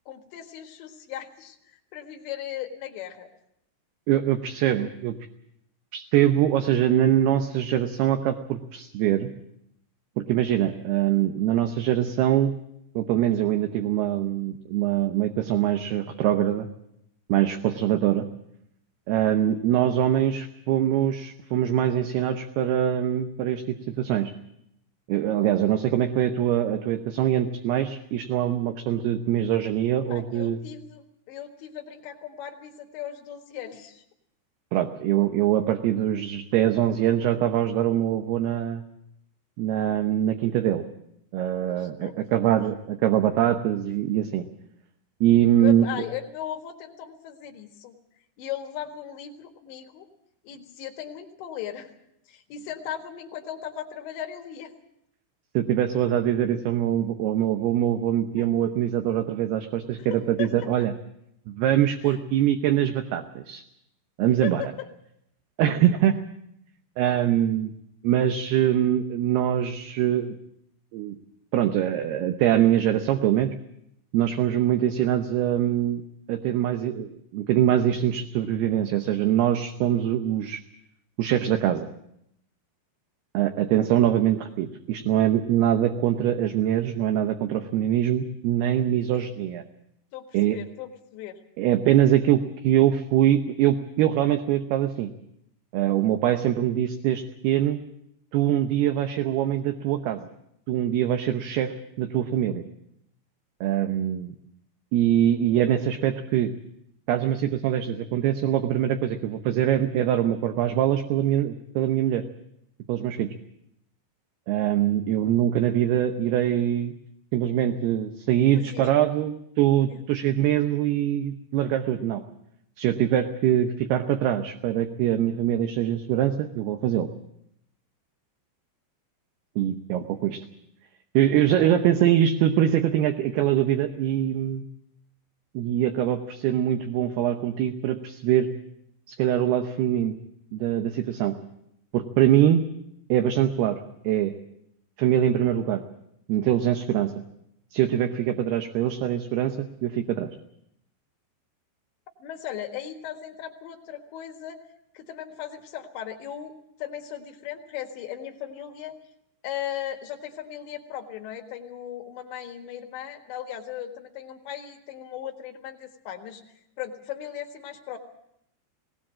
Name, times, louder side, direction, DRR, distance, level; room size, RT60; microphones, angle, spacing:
voice 1, 0.1-3.3 30.1-34.0 41.6-42.2 45.6-48.0 48.4-50.1 50.4-51.9 52.3-54.7 58.4-58.5 60.1-60.7 62.0-62.2 64.4-64.9 89.1-89.2 90.1-91.4 118.5-118.8 119.9-120.0 152.2-154.6 154.9-156.5 156.8-159.0 159.4-168.0, left 10 dB, 75° left, 4 dB, 4.0 m, -37 dB
voice 2, 4.1-5.2 5.9-9.3 10.2-12.5 13.0-16.7 17.3-18.3 19.1-24.3 25.1-30.6 34.7-38.8 39.6-40.8 41.3-44.5 45.2-45.9 55.5-60.9 61.5-63.6 64.2-64.6 65.6-66.2 67.0-67.7 68.0-70.4 70.9-71.2 71.5-73.5 74.1-76.0 76.3-80.6 81.2-81.9 83.3-89.6 90.3-90.6 91.6-95.1 95.7-97.8 98.3-100.3 100.7-102.6 103.6-104.4 104.9-106.5 107.1-112.2 112.9-113.3 114.5-116.9 117.3-122.2 122.8-127.1 129.6-130.4 131.1-134.6 135.5-138.5 139.1-140.1 140.5-141.4 141.9-142.6 143.1-143.8 144.0-144.3 145.0-145.8 146.3-147.1 147.7-150.3, right 11 dB, 75° right, 6 dB, 2.6 m, -23 dB
20.0 x 18.5 x 7.5 m, 0.77 s
omnidirectional pair, 5.4 m